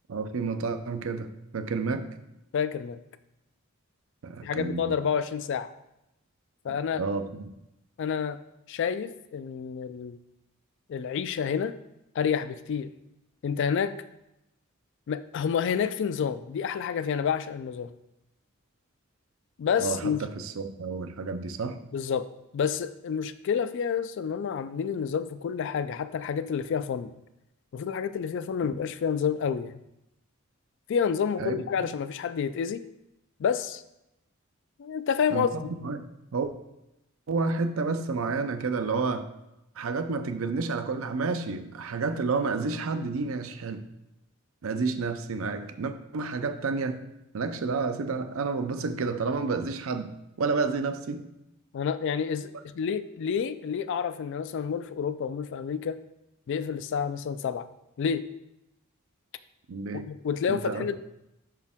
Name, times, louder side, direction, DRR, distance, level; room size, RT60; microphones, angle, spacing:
voice 1, 0.1-2.1 4.2-4.9 6.7-7.5 19.8-21.8 31.4-31.9 35.3-36.0 36.3-36.5 37.3-39.3 39.8-43.8 44.6-47.0 47.3-51.2 59.7-60.0 60.5-61.0, right 4 dB, 70° right, 8 dB, 0.5 m, -30 dB
voice 2, 2.5-3.0 4.4-5.7 6.6-7.0 8.0-8.4 8.7-10.2 10.9-11.8 12.2-12.9 13.4-13.9 15.1-17.9 19.6-20.2 21.9-22.3 22.5-27.1 27.7-29.7 30.9-32.8 33.4-33.8 34.8-35.7 51.7-52.5 52.8-56.0 56.5-57.7 58.0-58.2 59.9-61.0, left 7 dB, 60° left, 13 dB, 0.3 m, -29 dB
5.8 x 4.5 x 3.5 m, 0.89 s
head